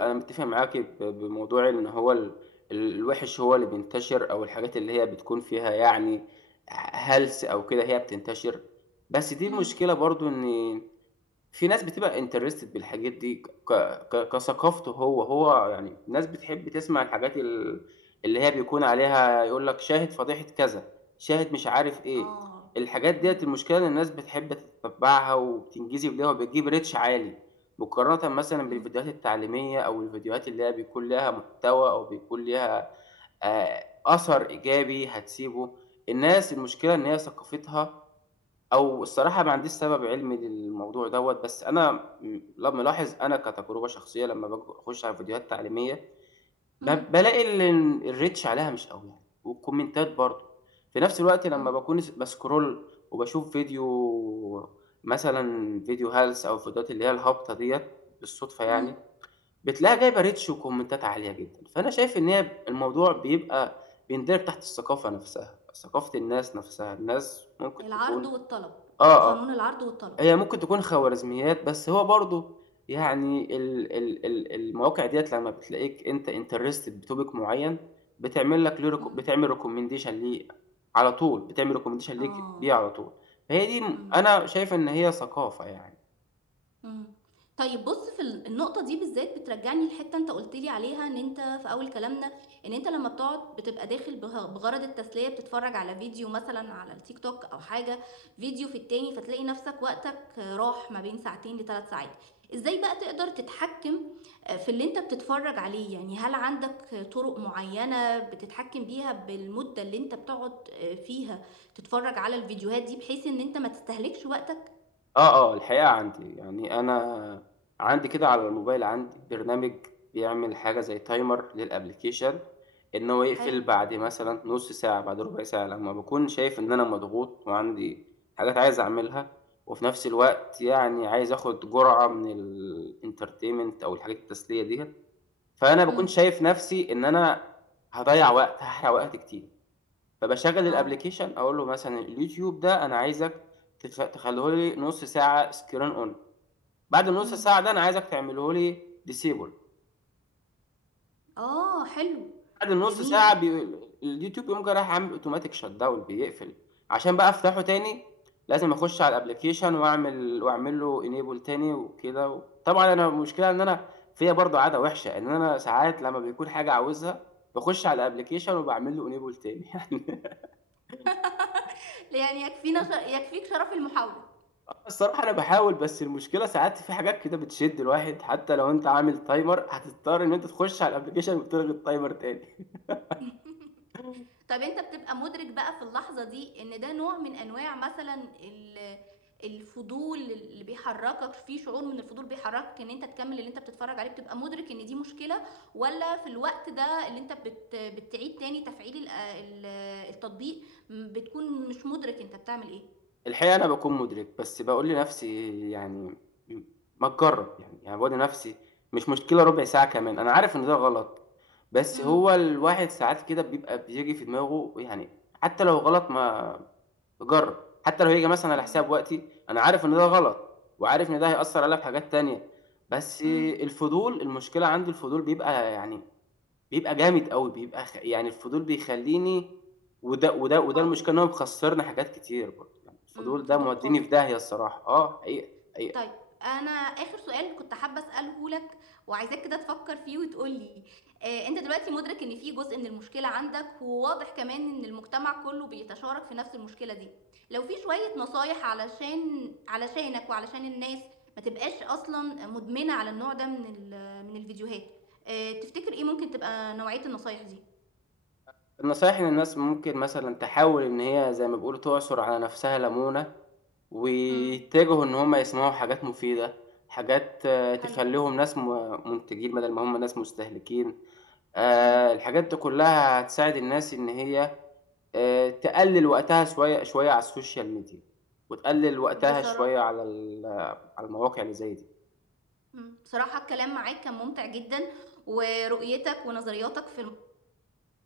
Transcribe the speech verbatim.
أنا متّفق معاكِ ب بموضوع إن هو ال ال الوِحِش هو اللي بينتشر أو الحاجات اللي هي بتكون فيها يعني هلْس أو كده هي بتنتشر، بس دي إمم. المشكلة برضه إن في ناس بتبقى interested بالحاجات دي ك ك كثقافته هو، هو يعني ناس بتحب تسمع الحاجات ال اللي هي بيكون عليها يقول لك شاهد فضيحة كذا، شاهد مش عارف إيه، آه. الحاجات ديّة المشكلة إن الناس بتحب تتبعها وبتنجذب ليها وبتجيب reach عالي، مقارنةً مثلًا إمم. بالفيديوهات التعليمية أو الفيديوهات اللي هي بيكون ليها محتوى أو بيكون ليها آآ أثر إيجابي هتسيبه، الناس المشكلة إن هي ثقافتها أو الصراحة ما عنديش سبب علمي للموضوع دوّة، بس أنا م لا ملاحظ أنا كتجربة شخصية لمّا باج أخش على فيديوهات تعليمية إمم. ب بالاقي ال الreach عليها مش أوي يعني، والكومنتات برضه، في نفس الوقت لمّا إمم. باكون س بscroll وباشوف فيديو مثلًا فيديو هلْس أو الفيديوهات اللي هي الهابطة ديّة بالصدفة يعني، إمم. بتلاقيها جايبة reach وكومنتات عالية جدًا، فأنا شايف إن هي الموضوع بيبقى بيندرج تحت الثقافة نفسها، ثقافة الناس نفسها، الناس ممكن العرض تكون والطلب، آه، آه، قانون العرض والطلب. هي ممكن تكون خوارزميات بس هو برضه يعني ال ال ال المواقع ديّة لمّا بتلاقيك أنت interested بtopic معيّن بتعمل لك له ريك إمم. بتعمل recommendation ليه على طول، بتعمل recommendation ليك بيه آه. على طول، فهي دي م إمم. أنا شايف إن هي ثقافة يعني. إمم. طيب بُص في ال النقطة دي بالذات بترجّعني لحتّة أنت قُلت لي عليها إن أنت في أول كلامنا، إن أنت لمّا بتقعد بتبقى داخل بغ بغرض التسلية بتتفرّج على فيديو مثلًا على التيك توك أو حاجة، فيديو في التاني فتلاقي نَفْسك وقتك راح ما بين ساعتين لثلاث ساعات. إزاي بقى تقدر تتحكّم آآ في اللي أنت بتتفرّج عليه؟ يعني هل عندك طُرق معيّنة بتتحكّم بيها بالمدة اللي أنت بتقعد آآ فيها تتفرّج على الفيديوهات دي بحيث إن أنت ما تستهلكش وقتك؟ آه، آه، الحقيقة عندي، يعني أنا عندي كده على الموبايل عندي برنامج بيعمل حاجة زي timer للapplication إن هو حلو. يقفل بعد مثلًا نُص ساعة، بعد ربع ساعة، لمّا باكون شايف إن أنا مضغوط وعندي حاجات عايز أعملها، وفي نفس الوقت يعني عايز آخد جرعة من الentertainment أو الحاجات التسلية ديّة، فأنا باكون إمم. شايف نفسي إن أنا هاضيّع وقت، هاحرق وقت كتير، فباشغّل آه. الapplication أقول له مثلًا اليوتيوب ده أنا عايزك تف تخلّيه لي نُص ساعة screen on، بعد النُص إمم. ساعة ده أنا عايزك تعمله لي disable. آه، حلو، بعد النُص ساعة جميل. بي اليوتيوب يقوم جاي رايح عامل automatic shutdown بيقفل، عشان بقى أفتحه تاني لازم أخش على الapplication وأعمل وأعمل له enable تاني وكده و طبعًا أنا المشكلة إن أنا فيّا برضه عادة وِحشة، إن أنا ساعات لمّا بيكون حاجة عاوزها باخش على الapplication وباعمل له enable تاني يعني يعني يكفينا ش يكفيك شرف المحاولة. آه، الصراحة أنا باحاول، بس المشكلة ساعات في حاجات كده بتشد الواحد حتى لو أنت عامل timer هتضطر إن أنت تخش على الapplication وتلغي الtimer تاني. طب أنت بتبقى مُدرك بقى في اللحظة دي إن ده نوع من أنواع مثلًا ال الفضول اللي بيحرّكك، في شعور من الفضول بيحرّكك إن أنت تكمّل اللي أنت بتتفرّج عليه، بتبقى مُدرك إن دي مشكلة، والّا في الوقت ده اللي أنت بت بتعيد تاني تفعيل ال ال التطبيق م بتكون مش مُدرك أنت بتعمل إيه؟ الحقيقة أنا باكون مُدرك، بس باقول لنفسي يعني م ما تجرّب يعني، يعني باقول لنفسي مش مشكلة ربع ساعة كمان، أنا عارف إن ده غلط، بس إمم. هو الواحد ساعات كده بيبقى بييجي في دماغه يعني حتى لو غلط ما جرّب، حتى لو هييجي مثلًا على حساب وقتي، أنا عارف إن ده غلط، وعارف إن ده هيأثّر عليَّ في حاجات تانية، بس إمم. الفضول المشكلة عندي الفضول بيبقى يعني بيبقى جامد أوي، بيبقى خ يعني الفضول بيخلّيني وده وده وده آه. المشكلة إن هو مخسّرني حاجات كتير برضه، يعني إمم، الفضول ده فضول مودّيني في قاتل. داهية الصراحة، آه حقيقة، حقيقة. طيب أنا آخر سؤال كنت حابة أسأله لك وعايزاك كده تفكّر فيه وتقول لي، آآ أنت دلوقتي مُدرك إن في جزء من المشكلة عندك، وواضح كمان إن المجتمع كُلّه بيتشارك في نفس المشكلة دي، لو في شوية نصايح علشان علشانك وعلشان الناس ما تبقاش أصلًا مدمنة على النوع ده من ال من الفيديوهات، آآ تفتكر إيه ممكن تبقى نوعية النصايح دي؟ النصايح إن الناس ممكن مثلًا تحاول إن هي زي ما بيقولوا تعصُر على نفسها لَمونة، إمم. ويتجهوا إن هم يسمعوا حاجات مفيدة، حاجات حلو. تخلّيهم ناس م منتجين بدل ما هم ناس مستهلكين، إمم. آآ الحاجات دي كلّها هتساعد الناس إن هي آآ تقلِّل وقتها شوية شوية على السوشيال ميديا، وتقلِّل وقتها بصرا شوية على ال على المواقع اللي زي دي. إمم، بصراحة الكلام معاك كان ممتع جدًا، ورؤيتك ونظرياتك في الم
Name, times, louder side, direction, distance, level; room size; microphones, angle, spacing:
voice 1, 0.0-2.3 2.7-6.2 6.7-8.6 9.1-10.8 11.5-13.4 13.7-17.8 18.2-20.8 21.2-22.3 22.8-27.3 27.8-32.8 33.4-35.7 36.1-37.9 38.7-46.0 46.8-49.1 49.4-50.4 50.9-52.8 53.1-54.7 55.0-57.8 58.2-58.9 59.6-61.5 61.8-63.7 64.1-65.5 65.9-67.3 67.6-67.7 68.1-68.3 69.0-69.4 70.2-72.4 72.9-77.8 78.2-80.4 80.9-82.3 82.6-83.1 83.5-85.9 115.1-117.4 117.8-119.8 120.1-122.4 122.9-128.0 128.4-129.3 129.7-134.9 135.6-137.4 137.9-139.4 140.2-143.3 143.9-146.1 146.9-148.8 149.1-149.5 152.6-156.5 156.9-158.0 158.5-163.8 164.2-167.2 167.5-170.3 170.9-171.0 174.9-182.4 182.9-183.0 183.9-184.2 203.3-206.1 206.5-206.6 207.0-208.5 208.9-211.1 211.7-215.1 215.4-216.6 217.2-217.5 217.8-219.2 219.5-220.4 220.8-222.4 222.9-226.0 226.7-229.5 230.0-232.5 233.2-235.5 235.7-236.0 258.8-263.3 263.9-266.5 266.9-270.9 271.5-274.5 275.1-278.0 278.5-281.8, left 4 dB, 20° left, 0.3 m, -25 dB
voice 2, 22.1-22.7 23.2-23.5 28.6-28.9 46.8-47.0 51.5-51.7 58.7-58.9 67.8-68.7 69.3-70.2 79.0-79.2 82.2-82.7 83.9-84.2 86.8-87.1 87.6-92.3 92.6-93.4 93.6-102.1 102.5-111.6 111.9-114.5 123.3-123.6 135.9-136.1 140.7-140.9 147.2-147.5 151.4-152.3 152.8-153.2 171.1-174.2 183.2-183.7 184.5-189.0 189.4-193.5 193.8-202.8 211.9-212.2 218.5-218.8 223.2-223.5 230.7-230.9 233.1-233.9 235.9-236.1 236.4-247.1 247.5-251.0 251.4-254.8 255.2-257.6 264.3-264.6 267.8-268.0 271.8-272.0 279.2-279.7 282.7-287.1, right 3 dB, 90° right, 1.0 m, -33 dB
8.2 x 6.3 x 8.0 m
head